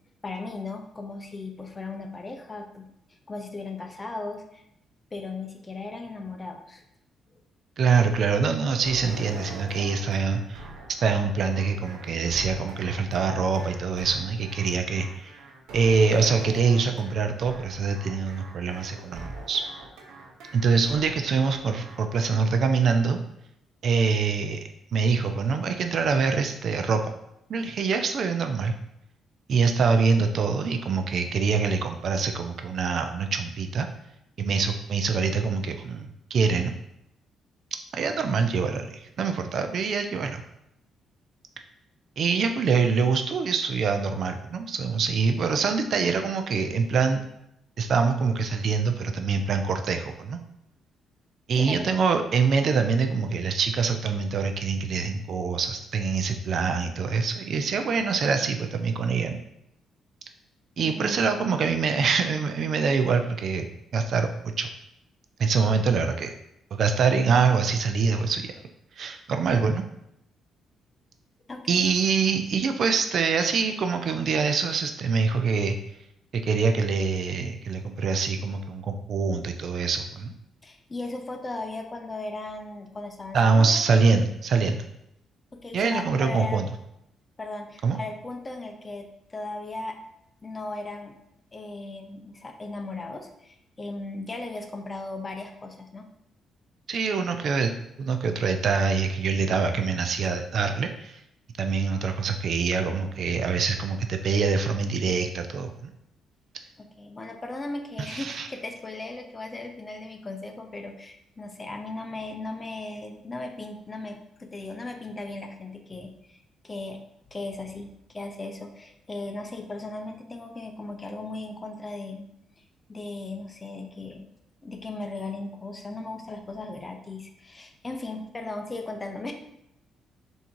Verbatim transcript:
para mí, ¿no? Como si pues fueran una pareja, como si estuvieran casados, pero ni siquiera eran enamorados. Claro, claro, no, no, sí se entiende, sino que ella estaba, estaba en un plan de que como que decía como que le faltaba ropa y todo eso, ¿no? Y que quería que, eh, o sea, quería irse a comprar todo, pero estaba teniendo unos problemas económicos. Entonces, un día que estuvimos por, por Plaza Norte caminando, eh, me dijo, bueno, hay que entrar a ver este, ropa. Le dije, ya estoy normal. Y ya estaba viendo todo y como que quería que le comprase como que una, una chompita. Y me hizo, me hizo carita como que, "Mm, quiere, ¿no? Allá normal, llévalo, le dije. No me importaba, pero ya llévalo. Y ya pues, le, le gustó y esto ya normal, ¿no? Estuvimos ahí, pero o sea, un detalle era como que en plan, estábamos como que saliendo, pero también en plan cortejo, ¿no? Y yo Claro. tengo en mente también de como que las chicas actualmente ahora quieren que le den cosas, tengan ese plan y todo eso. Y decía, bueno, será así, pues también con ella, ¿no? Y por ese lado como que a mí me, a mí me da igual porque gastar mucho. En ese momento la verdad que pues, gastar en algo así, salidas o eso ya, normal, bueno. Ok. Y, y yo pues este, así como que un día de esos este, me dijo que, que quería que le, que le compré así como que un conjunto y todo eso, pues, ¿no? ¿Y eso fue todavía cuando eran, cuando estaban Estábamos saliendo? saliendo, saliendo. Ok, Y o ahí le sea, compré un para, conjunto. perdón, para ¿Cómo? el punto en el que todavía no eran eh, o sea, enamorados, em, ya le habías comprado varias cosas, ¿no? Sí, uno que, uno que otro detalle que yo le daba que me nacía darle. Y también otras cosas que ella como que a veces como que te pedía de forma indirecta, todo, ¿no? Ok, bueno, perdóname que, que te spoileé lo que va a ser el final de mi consejo, pero no sé, a mí no me, no me, no me pinta, no me, ¿qué te digo? No me pinta bien la gente que, que, que es así, que hace eso. Eh, no sé, y personalmente tengo que como que algo muy en contra de, de no sé, de que, de que me regalen cosas, no me gustan las cosas gratis. En fin, perdón, sigue contándome.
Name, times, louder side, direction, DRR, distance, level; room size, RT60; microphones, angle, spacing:
voice 1, 0.2-2.9 3.3-4.6 5.1-6.8 7.3-7.4 51.5-51.9 55.3-55.4 60.8-61.2 71.5-71.8 80.6-83.8 85.5-86.6 87.4-90.0 90.4-91.1 91.5-96.1 106.8-117.0 117.3-122.2 122.9-124.3 124.6-129.3, left 2 dB, 25° left, 5 dB, 0.6 m, -37 dB
voice 2, 7.8-10.6 11.0-15.4 15.7-19.6 20.5-23.2 23.8-24.6 24.9-27.0 27.5-28.7 29.5-33.9 34.4-36.7 37.9-40.4 42.2-47.2 47.8-50.4 51.5-59.4 60.8-63.7 63.9-64.3 64.6-64.7 65.4-66.3 66.7-68.5 69.0-69.8 71.7-75.8 76.3-80.3 83.3-84.9 85.7-86.7 87.8-88.0 96.9-97.7 98.0-101.2 101.6-105.7 108.0-108.5, right 5 dB, 60° right, 6 dB, 0.4 m, -24 dB
sound 1, 8.8-22.4, right 2 dB, 80° right, 0.8 m, -42 dB
3.6 x 2.7 x 4.4 m, 0.80 s
cardioid pair, 90°, 0 cm